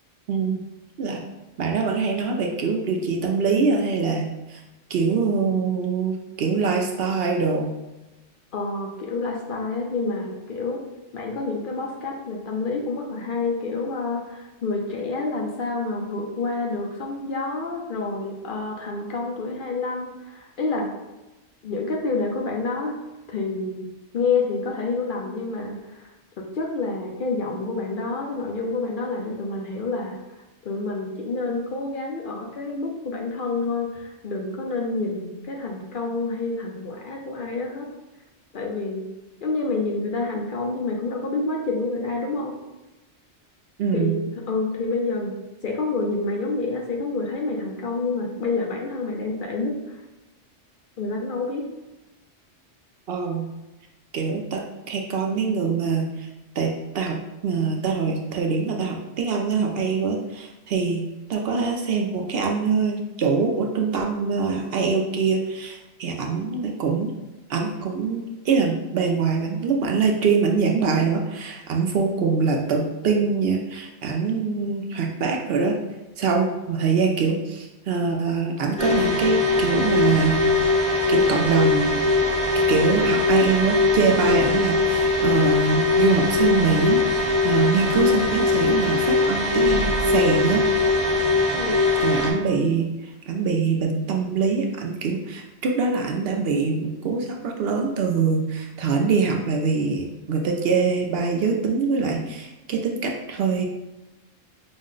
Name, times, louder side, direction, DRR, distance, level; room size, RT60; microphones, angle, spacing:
voice 1, 0.3-0.6 1.0-1.2 1.6-4.6 4.9-7.7 43.8-44.1 53.1-53.5 54.1-56.3 56.6-61.0 61.3-67.1 67.5-75.8 76.2-80.4 81.1-82.0 82.7-90.7 92.0-92.9 93.3-103.7, right 4 dB, 65° right, 1 dB, 0.7 m, -24 dB
voice 2, 8.5-10.8 11.1-20.9 21.6-22.9 23.3-26.1 26.5-30.2 30.6-37.9 38.5-39.0 39.4-42.5 43.9-44.2 44.5-50.0 51.0-51.7 91.5-91.8, left 3 dB, 55° left, 0 dB, 0.7 m, -28 dB
sound 1, 78.8-92.3, left 3 dB, 5° left, 0.8 m, -21 dB
5.2 x 2.1 x 3.7 m, 1.0 s
omnidirectional pair, 1.2 m